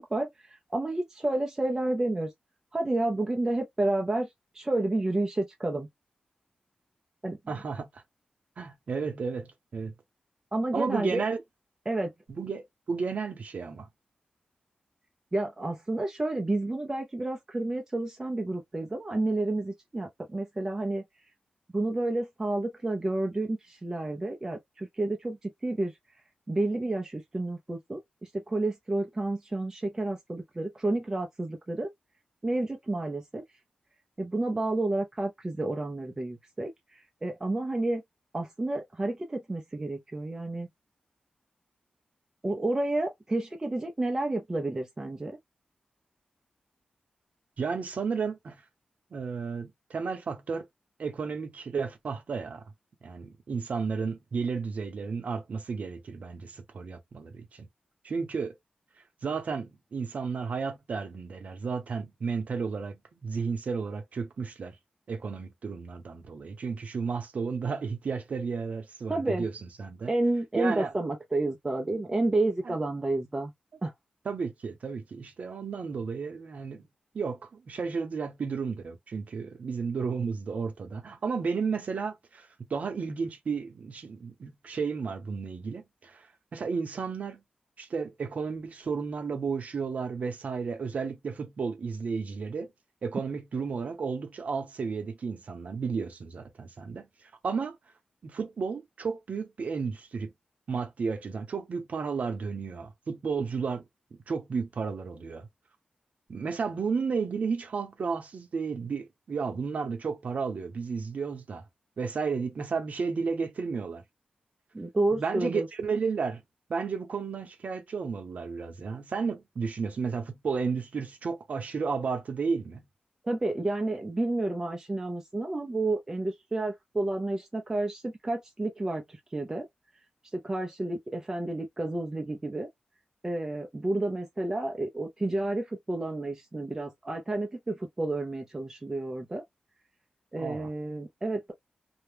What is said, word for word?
var ama hiç şöyle şeyler demiyoruz. "Hadi ya, bugün de hep beraber şöyle bir yürüyüşe çıkalım." Hani Evet, evet, evet. ama Ama bu genelde genel evet. bu ge bu genel bir şey ama. Ya, aslında şöyle, biz bunu belki biraz kırmaya çalışan bir gruptayız ama annelerimiz için ya, mesela, hani, bunu böyle sağlıkla gördüğün kişilerde ya, Türkiye'de çok ciddi bir belli bir yaş üstü nüfusun, işte, kolesterol, tansiyon, şeker hastalıkları, kronik rahatsızlıkları mevcut maalesef. E, buna bağlı olarak kalp krizi oranları da yüksek. E, ama, hani, aslında hareket etmesi gerekiyor. Yani o oraya teşvik edecek neler yapılabilir sence? Yani sanırım, eee, temel faktör ekonomik refahta ya. Yani insanların gelir düzeylerinin artması gerekir bence spor yapmaları için. Çünkü zaten insanlar hayat derdindeler. Zaten mental olarak, zihinsel olarak çökmüşler ekonomik durumlardan dolayı. Çünkü şu Maslow'un da ihtiyaçlar hiyerarşisi var, Tabii. biliyorsun sen de. En en Yani basamaktayız daha, değil mi? En basic alandayız daha. tabii ki, tabii ki. İşte ondan dolayı yani yok. Şaşırtacak bir durum da yok. Çünkü bizim durumumuz da ortada. Ama benim mesela daha ilginç bir ş- şeyim var bununla ilgili. Mesela insanlar işte ekonomik sorunlarla boğuşuyorlar vesaire. Özellikle futbol izleyicileri ekonomik durum olarak oldukça alt seviyedeki insanlar. Biliyorsun zaten sen de. Ama futbol çok büyük bir endüstri maddi açıdan. Çok büyük paralar dönüyor. Futbolcular çok büyük paralar alıyor. Mesela bununla ilgili hiç halk rahatsız değil. Bir ya bunlar da çok para alıyor. Biz izliyoruz da vesaire deyip mesela bir şey dile getirmiyorlar. Doğru Bence söylüyorsun. getirmeliler. Bence bu konudan şikayetçi olmalılar biraz ya. Sen ne düşünüyorsun? Mesela futbol endüstrisi çok aşırı abartı değil mi? Tabii, yani bilmiyorum aşina mısın ama bu endüstriyel futbol anlayışına karşı birkaç lig var Türkiye'de. İşte Karşı Lig, Efendi Lig, Gazoz Ligi gibi. Ee, burada mesela e, o ticari futbol anlayışını biraz alternatif bir futbol örmeye çalışılıyor orada. Aa. Ee, evet,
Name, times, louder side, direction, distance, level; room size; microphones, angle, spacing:
voice 1, 0.1-2.3 2.7-4.3 4.5-5.9 7.2-7.4 10.5-11.2 11.9-12.1 15.3-21.0 21.7-25.9 26.5-31.9 32.4-33.4 34.2-38.0 38.3-40.7 42.4-45.4 69.1-69.5 70.1-73.5 73.8-73.9 114.7-115.7 123.2-129.7 130.3-132.7 133.2-139.4 140.3-141.5, right 2 dB, 20° right, 0.5 m, -30 dB
voice 2, 7.5-8.0 8.6-9.9 10.7-11.4 12.3-13.9 47.6-48.6 49.1-50.7 51.0-52.6 53.0-57.7 58.0-58.6 59.2-64.8 65.1-70.1 70.6-70.9 72.6-72.7 74.2-76.9 77.1-86.3 86.5-87.4 87.8-92.7 93.0-97.1 97.4-97.8 98.2-100.3 100.7-103.8 104.3-105.5 106.3-111.6 112.0-114.0 115.1-116.4 116.7-122.8 140.4-140.7, right 5 dB, 60° right, 0.8 m, -33 dB
2.8 x 2.1 x 3.3 m
wide cardioid pair, 165°, 3 cm